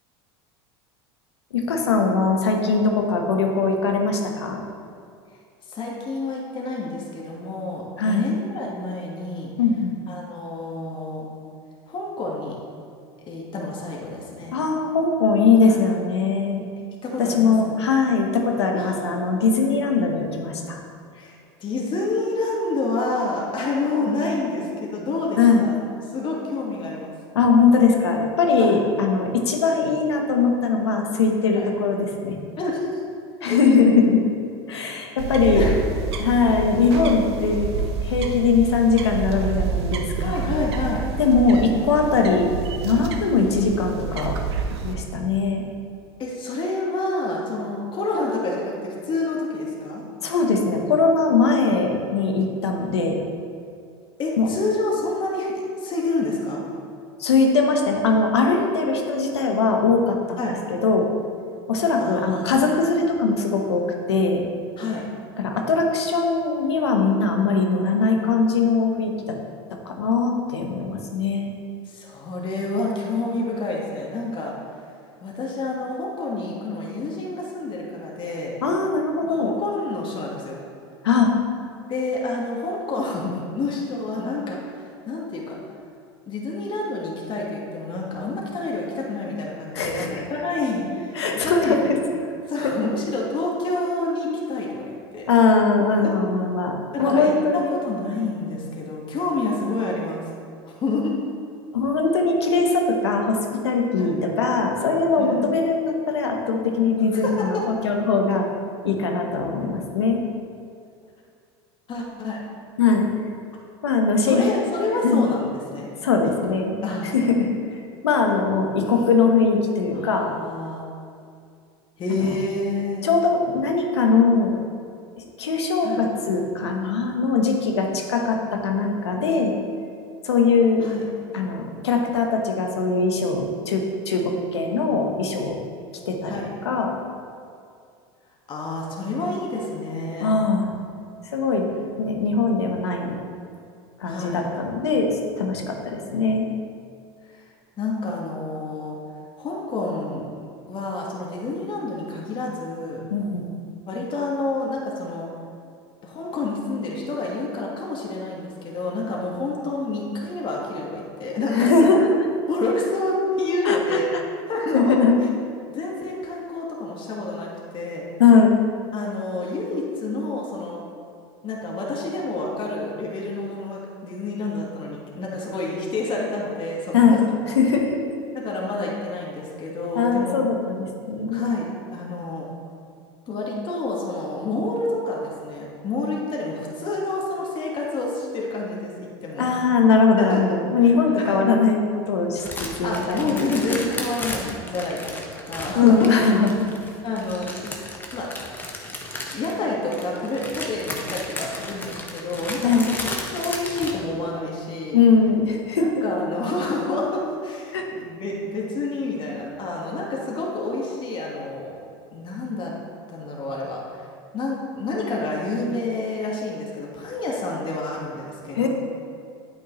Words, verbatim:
ゆかさんは最近どこかご旅行行かれましたか？最近は行ってないんですけども、2はい。年ぐらい前に、うんうん。あのー香港にえー行ったのが最後ですね。ああ、香港いいですよはい。ね。行ったことあります？私も、はい、行ったことあります。あの、ディズニーランドに行きました。ディズニーランドは、あの、ないんですけど、どうでしうん。た？すごく興味があります。あ、本当ですか。やっぱり、はい。あの、一番いいなと思ったのは、空いてるとはい。ころですね。やっぱえ、な、り、はい、日本って平気でに、さんじかん並ぶじゃないですはいか。はいはい。でも、いっこあたり、並んでもいちじかんとかでしたね。え、それは、その、コロナとかじゃなくて普通の時ですか？そうですね。コロナ前に行ったので、え、もう通常そんなに空いてるんですか？空いてましたね。あの、歩いてる人自体は多かったんですはい。けど、おそらく、あの、家族連れとかもすごく多くて、はい。だからアトラクションにはみんなあんまり乗らない感じの雰囲気だったかなって思いますね。それは興味深いですね。なんか、私、あの、香港に行くのは友人が住んでるからで、ああ、なるほ香ど。港の人なんですよ。あ、で、あの、香港の人は、なんか、なんていうか、ディズニーランドに行きたいと言っても、なんか、あんな汚いとこ行きたくないみたいな感じで、なんか行かない、そうなんです。そう、むしろ東京に行きたいとか言って、ああ、まあまあまあまあ。もうだから行っ本当に、たことないんですけど、興味はすごいあります。本当に綺麗さとか、ホスピタリティはい。とか、そういうのをはい。求めるんだったら、圧倒的にディズニーの東京の方がいいかなとは思いますね。はいはい。はい。まあ、あの、し、それ、それはそううん、なんですね。そうですね。あ、まあ、あの、異国の雰囲気というか、あー、あの、へえ。ちょうど何かの旧正はい。月かなの時期が近かったかなんかで、そういう、はい。あの、キャラクターたちがそういう衣装、中、中国系の衣装を着てたりとはい。か、ああ、それはいいですね。はい。すごい、ね、日本ではない感じだっはい。たので、楽しかったですね。なんかあのー香港はそのディズニーランドに限らず、うん。割とあの、なんかその、香港に住んでる人が言うからかもしれないんですけど、なんかもう本当にみっかいめは飽きるとか言って、なんかすごいボロクソ言うので、あの、全然観光とかもしたことなくて、はい。あの、唯一のその、なんか私でもわかるレベルのものがディズニーランドだったのに、なんかすごい否定されたので、その、はい。だからまだ行ってないんですけど、でああ、そうも、だったんですね。はい、あの、割と、その、モールとかですね、モール行ったりも普通のその生活をしてる感じです、行っても。ああ、なるほど、なるほど。もう日本と変わらないことをしているあ、もう感じですね。全然変わらないじゃないですか。うん。あの、まあ、屋台とか食べ、ホテルに行ったりとかするんですけど、なんかはい。めちゃくちゃ美味しいとも思わないし、うん。なんかあのべ、別にみたいな、あの、なんかすごく美味しい、あの、なんだったんだろう、あれは。なん、何かが有名らしいんですけど、パン屋さんではあるんですけえ、ど、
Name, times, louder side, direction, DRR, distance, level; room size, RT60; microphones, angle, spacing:
voice 1, 1.5-4.6 8.0-8.2 9.6-9.9 14.5-16.6 17.3-20.8 25.4-25.7 27.3-32.4 33.4-34.2 34.7-35.7 36.2-37.7 38.0-40.5 41.2-42.5 42.8-44.3 44.8-45.7 50.2-53.2 54.4-54.5 57.2-61.1 61.7-63.8 64.1-64.4 65.4-69.1 69.8-71.5 78.6-79.5 81.0-81.3 89.7-90.3 91.1-91.9 95.3-97.7 101.7-108.5 108.8-110.2 112.8-113.1 113.8-114.4 115.0-115.3 116.0-116.7 117.1-117.5 118.0-120.3 122.1-122.4 123.0-124.6 125.2-128.4 128.6-129.5 130.2-130.8 131.3-135.6 136.1-136.3 136.6-136.9 140.2-140.7 141.3-141.7 142.0-143.2 144.0-145.1 145.4-146.5 153.1-153.5 161.5-162.0 163.6-164.2 164.7-165.2 168.2-168.6 176.9-177.3 177.5-178.0 179.9-181.7 189.4-192.4 192.8-193.4 195.7-196.7 202.6-202.9 204.9-205.9 207.7-207.8 218.5-218.7, left 4 dB, 90° left, 2 dB, 1.1 m, -20 dB
voice 2, 5.7-9.5 10.1-11.3 11.9-12.6 13.3-14.6 15.7-15.8 17.0-17.8 18.7-19.2 21.1-25.7 26.1-27.2 28.6-28.8 31.5-31.7 32.6-33.0 33.5-33.6 35.4-35.7 40.2-41.1 46.2-50.0 54.2-56.7 60.4-60.5 62.0-62.5 64.8-65.0 71.9-74.5 75.2-78.5 79.2-80.6 81.9-85.6 86.3-91.9 92.4-95.2 96.0-96.1 96.9-100.2 100.6-101.2 104.0-104.1 105.2-105.4 107.1-107.6 111.9-112.4 114.2-115.9 116.8-117.1 118.8-119.0 119.9-120.8 122.0-123.0 125.8-126.0 130.8-131.0 136.3-136.5 138.5-140.3 144.0-144.5 147.2-147.4 147.8-149.0 149.4-150.3 150.7-153.0 153.9-155.3 156.0-162.0 162.5-164.0 164.5-165.0 165.7-168.1 168.9-170.8 171.4-177.2 178.3-180.4 181.3-182.5 183.3-189.5 190.2-190.4 191.1-191.4 192.8-196.1 197.0-197.8 198.1-198.3 198.9-202.9 203.3-205.0 205.8-211.8 212.1-212.7 213.1-214.1 214.3-218.7, left 2 dB, 35° left, -2 dB, 1.6 m, -28 dB
sound 1, 35.2-44.9, right 4 dB, 80° right, 0.7 m, -28 dB
sound 2, 192.4-203.9, left 2 dB, 15° left, 1.1 m, -34 dB
9.0 x 8.7 x 3.1 m, 2.4 s
hypercardioid pair, 95°, 14 cm